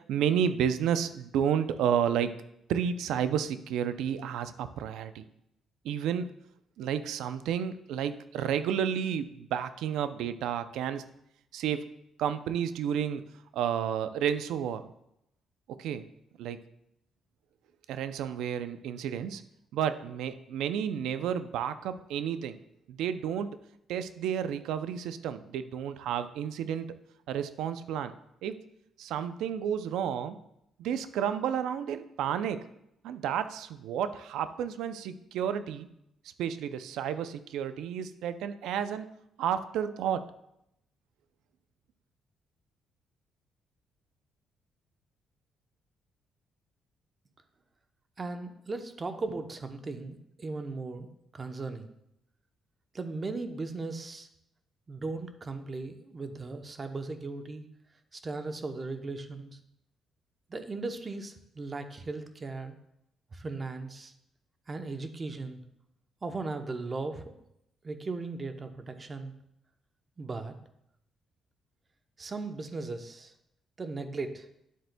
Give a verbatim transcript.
Many business don't uh, like treat cybersecurity as a priority, even like something like regularly backing up data can save companies during uh, ransomware. Okay, like ransomware in- incidents, but may, many never back up anything. They don't test their recovery system, they don't have incident response plan. If something goes wrong, they scramble around in panic. And that's what happens when security, especially the cyber security, is threatened as an afterthought. And let's talk about something even more concerning. The many business don't comply with the cybersecurity standards of the regulations. The industries like healthcare, finance, and education often have the law of recurring data protection, but some businesses they neglect.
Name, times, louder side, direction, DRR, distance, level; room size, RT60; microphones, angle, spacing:
voice 1, 0.1-2.3 2.7-5.2 5.8-6.3 6.8-11.0 11.5-11.9 12.2-13.2 13.5-14.8 15.8-16.0 16.4-16.6 17.9-19.4 19.7-22.6 22.9-23.6 23.9-26.9 27.3-28.1 28.4-28.6 29.0-30.4 30.8-32.6 33.0-35.9 36.4-39.1 39.4-40.2, right 8 dB, 85° right, 11 dB, 0.4 m, -31 dB
voice 2, 48.2-51.1 51.3-51.9 52.9-54.3 54.9-57.6 58.1-59.6 60.5-62.8 63.3-64.1 64.7-65.6 66.2-67.4 67.8-69.3 70.2-70.5 72.2-73.3 73.8-74.5, right 3 dB, 35° right, 7 dB, 0.8 m, -37 dB
9.3 x 7.7 x 2.2 m, 0.79 s
cardioid pair, 90°, 0 cm